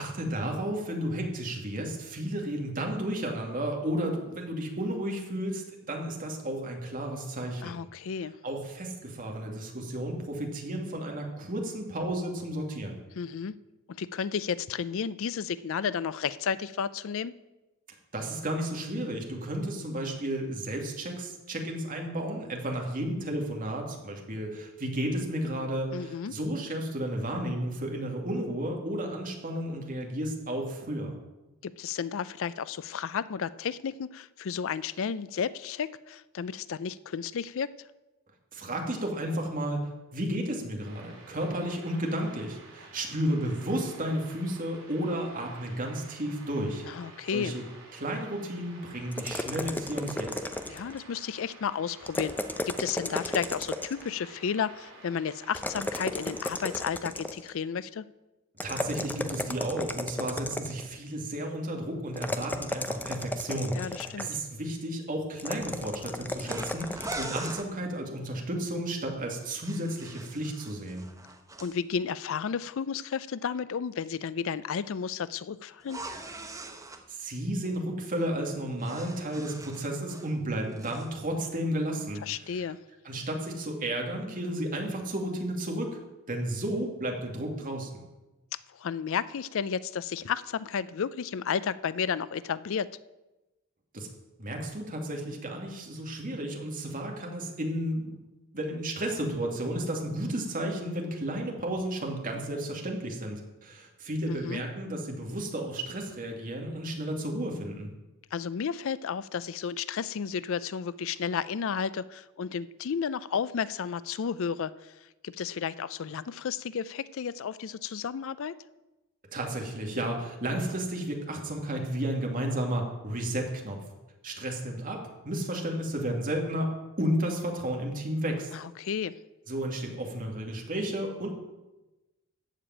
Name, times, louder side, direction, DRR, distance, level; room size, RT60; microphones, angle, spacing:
voice 1, 0.0-7.8 8.4-13.0 18.1-31.2 38.5-46.8 47.3-47.6 47.9-50.4 58.6-71.1 77.1-82.6 83.0-86.0 86.3-88.0 93.9-94.1 94.4-98.2 98.5-107.9 119.3-123.8 124.2-128.5 129.5-131.3, right 1 dB, 40° right, 1 dB, 2.2 m, -33 dB
voice 2, 7.6-8.3 13.2-13.6 13.9-17.3 25.9-26.3 31.6-37.7 46.9-47.5 50.7-52.4 52.7-58.0 63.7-64.3 71.6-76.0 82.2-82.8 88.5-92.9 104.3-104.6 108.3-114.9 115.2-118.5 128.5-129.2, left 7 dB, 65° left, 17 dB, 0.4 m, -32 dB
sound 1, 40.8-56.8, right 3 dB, 75° right, 4.5 m, -51 dB
sound 2, 49.1-51.0 52.0-54.1 55.5-57.5 58.6-60.9 62.2-64.4 65.4-67.6, left 1 dB, 10° left, 0.7 m, -34 dB
sound 3, 66.5-67.7 69.3-71.7 75.8-77.0 78.5-80.3 80.6-81.1, right 2 dB, 15° right, 1.0 m, -42 dB
14.0 x 5.0 x 8.8 m, 1.0 s
head